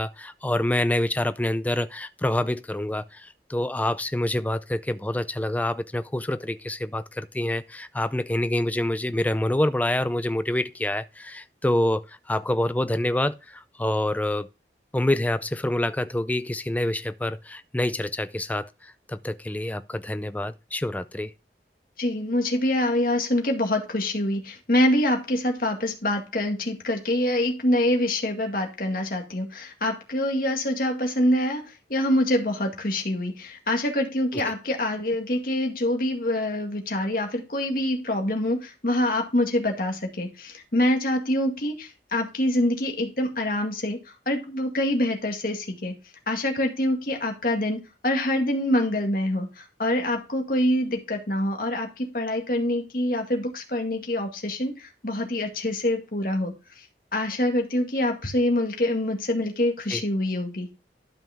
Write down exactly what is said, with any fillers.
और मैं नए विचार अपने अंदर प्रभावित करूँगा। तो आपसे मुझे बात करके बहुत अच्छा लगा, आप इतने खूबसूरत तरीके से बात करती हैं। आपने कहीं न कहीं मुझे मुझे मेरा मनोबल बढ़ाया और मुझे मोटिवेट किया है। तो आपका बहुत-बहुत धन्यवाद और उम्मीद है आपसे फिर मुलाकात होगी किसी नए विषय पर, नई चर्चा के साथ। तब तक के लिए आपका धन्यवाद। शुभ रात्रि। जी, मुझे भी अ, यह सुन के बहुत खुशी हुई। मैं भी आपके साथ वापस बात कर चीत करके या एक नए विषय पे बात करना चाहती हूँ। आपको यह सुझाव पसंद आया, यह मुझे बहुत खुशी हुई। आशा करती हूँ कि जी। आपके आगे आगे के जो भी व विचार या फिर कोई भी प्रॉब्लम हो, वह आप मुझे बता सकें। मैं चाहती हूँ कि आपकी ज़िंदगी एकदम आराम से और ब कहीं बेहतर से सीखे। आशा करती हूँ कि आपका दिन और हर दिन मंगलमय हो और आपको कोई दिक्कत ना हो और आपकी पढ़ाई करने की या फिर बुक्स पढ़ने की ऑब्सेशन बहुत ही अच्छे से पूरा हो। आशा करती हूँ कि आपसे ये मिलके मुझसे मिलके जी। खुशी हुई होगी।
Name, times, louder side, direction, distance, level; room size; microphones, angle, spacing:
voice 1, 0.0-14.5 14.9-21.3 59.9-60.0, left 1 dB, 10° left, 0.4 m, -27 dB
voice 2, 22.0-46.0 46.3-56.9 57.1-60.7, left 1 dB, 50° left, 2.0 m, -25 dB
12.5 x 5.3 x 3.6 m
head